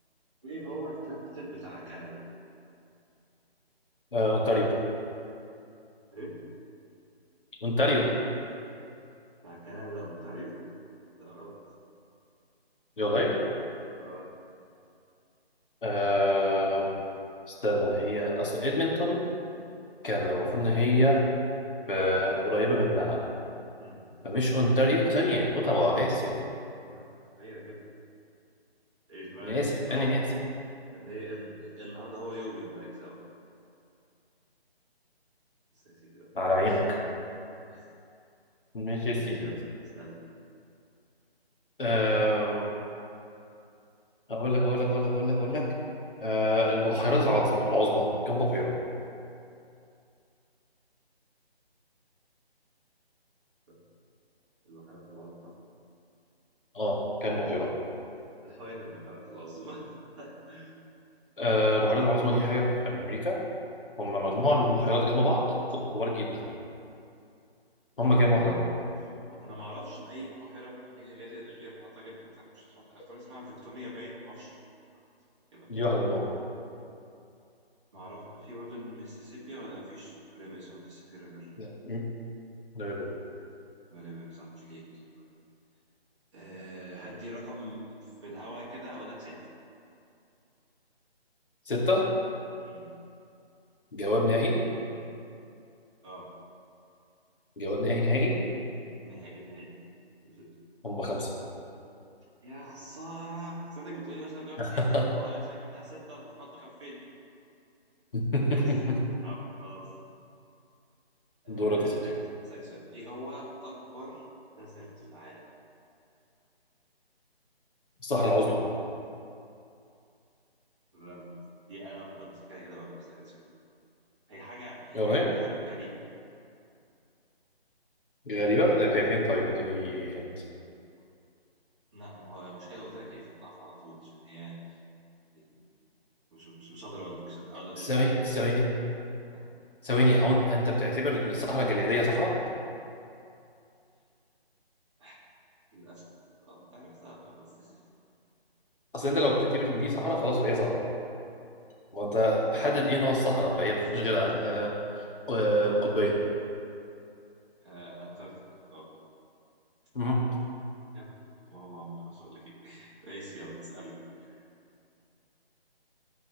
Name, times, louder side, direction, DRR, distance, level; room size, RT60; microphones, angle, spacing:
voice 1, 0.4-2.2 6.1-6.4 9.4-10.6 11.2-11.6 14.0-14.3 23.8-24.0 26.9-27.1 27.4-27.8 29.1-30.4 30.9-33.2 35.7-36.8 37.7-37.8 39.1-39.6 39.8-40.2 53.7-53.8 54.6-55.5 57.2-57.5 58.3-60.8 64.2-64.4 68.2-69.0 69.3-74.6 75.5-75.7 77.9-81.5 83.9-85.3 86.3-89.4 92.6-92.8 96.0-96.3 99.0-99.7 100.2-100.5 102.4-107.1 108.5-108.7 109.2-109.9 111.4-112.2 112.4-115.4 120.9-121.3 121.7-123.5 124.3-126.0 131.9-134.8 135.3-135.4 136.3-138.2 139.3-139.4 145.0-145.2 145.7-146.1 146.5-147.8 152.3-152.5 154.1-154.3 157.6-158.3 158.7-158.9 160.9-161.1 161.5-164.4, right 1 dB, 30° right, -8 dB, 2.0 m, -44 dB
voice 2, 4.1-4.7 7.6-8.1 13.0-13.4 15.8-16.9 17.5-19.2 20.0-21.3 21.9-23.2 24.2-26.3 29.4-30.3 36.3-36.8 38.7-39.4 41.8-42.7 44.3-45.7 46.2-48.8 56.7-57.7 61.4-63.4 64.0-66.4 68.0-68.7 75.7-76.3 81.6-82.0 82.7-83.1 91.7-92.1 93.9-94.6 97.6-98.4 100.8-101.3 104.6-105.1 108.1-109.0 111.5-112.0 118.0-118.6 124.9-125.3 128.3-130.3 137.8-138.7 139.8-142.4 148.9-150.8 151.9-154.7 155.3-156.2 159.9-160.2, left 1 dB, 55° left, -3 dB, 1.8 m, -26 dB
14.0 x 5.2 x 3.2 m, 2.5 s
figure-of-eight pair, 165°, 32 cm